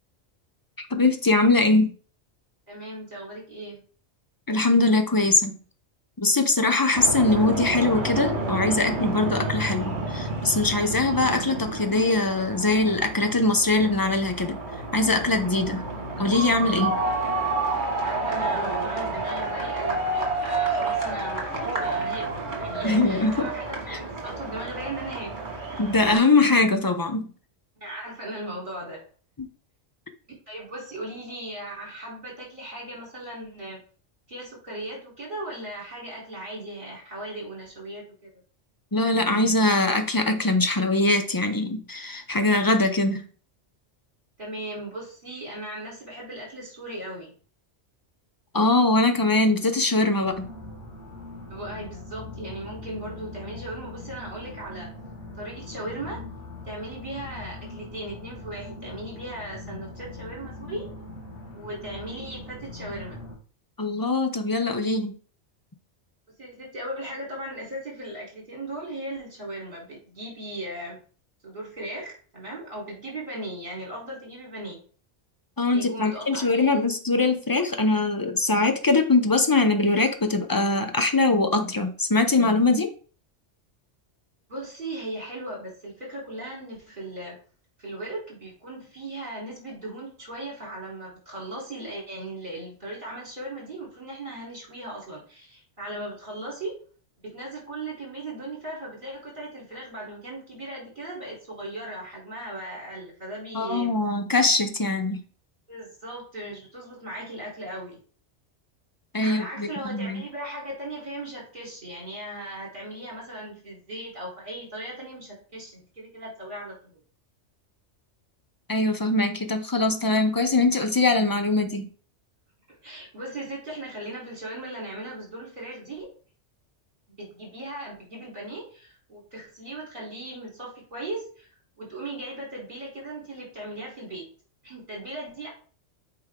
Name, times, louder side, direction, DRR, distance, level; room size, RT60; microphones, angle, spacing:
voice 1, 0.8-1.9 4.5-5.6 6.2-14.6 14.9-15.8 16.2-17.0 22.8-23.5 23.9-24.0 25.8-27.3 29.4-29.5 38.9-43.3 48.5-50.5 63.8-65.1 75.6-82.9 103.5-105.2 109.1-110.2 118.7-121.9, left 2 dB, 25° left, 6 dB, 0.6 m, -22 dB
voice 2, 2.7-3.8 18.0-25.5 27.8-29.0 30.5-33.8 34.3-38.3 44.4-47.3 51.4-54.9 55.3-56.2 56.6-60.9 61.5-63.2 66.4-71.0 71.4-74.8 75.7-76.8 84.5-87.4 87.8-96.7 97.2-103.9 105.7-108.0 109.2-117.0 122.7-126.1 127.2-134.3 134.6-135.5, right 1 dB, 45° right, -3 dB, 3.9 m, -37 dB
sound 1, 6.9-26.1, right 3 dB, 65° right, 2.0 m, -30 dB
sound 2, 50.2-63.4, left 2 dB, 80° left, 2.7 m, -41 dB
8.0 x 4.8 x 3.7 m, 0.41 s
omnidirectional pair, 1.2 m